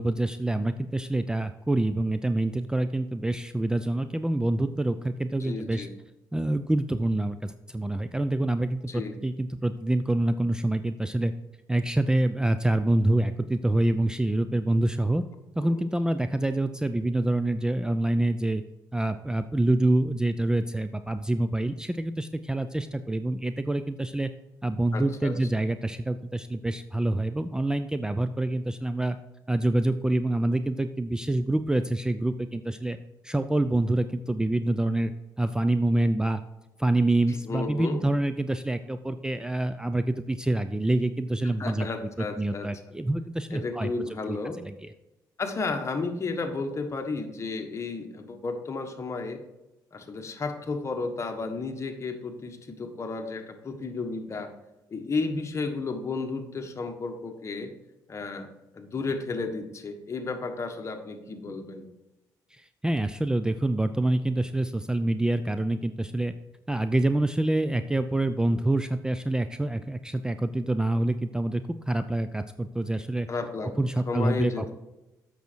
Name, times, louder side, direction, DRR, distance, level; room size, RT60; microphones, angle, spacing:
voice 1, 0.0-5.9 6.3-11.3 11.7-15.2 15.6-18.6 18.9-24.3 24.6-29.2 29.5-33.0 33.2-35.1 35.4-36.4 36.8-41.9 42.2-43.9 44.3-44.4 44.6-44.9 62.5-66.3 66.7-73.3 73.8-74.7, right 1 dB, 10° right, 11 dB, 0.4 m, -26 dB
voice 2, 5.4-5.9 8.9-9.1 15.6-15.8 24.9-25.3 37.3-38.0 41.6-42.7 43.5-44.6 45.4-49.4 49.9-54.5 54.9-57.7 58.1-58.5 58.7-61.9 73.3-73.7 74.1-74.7, left 3 dB, 40° left, 5 dB, 1.4 m, -33 dB
8.1 x 6.3 x 4.5 m, 0.98 s
cardioid pair, 80°, 8 cm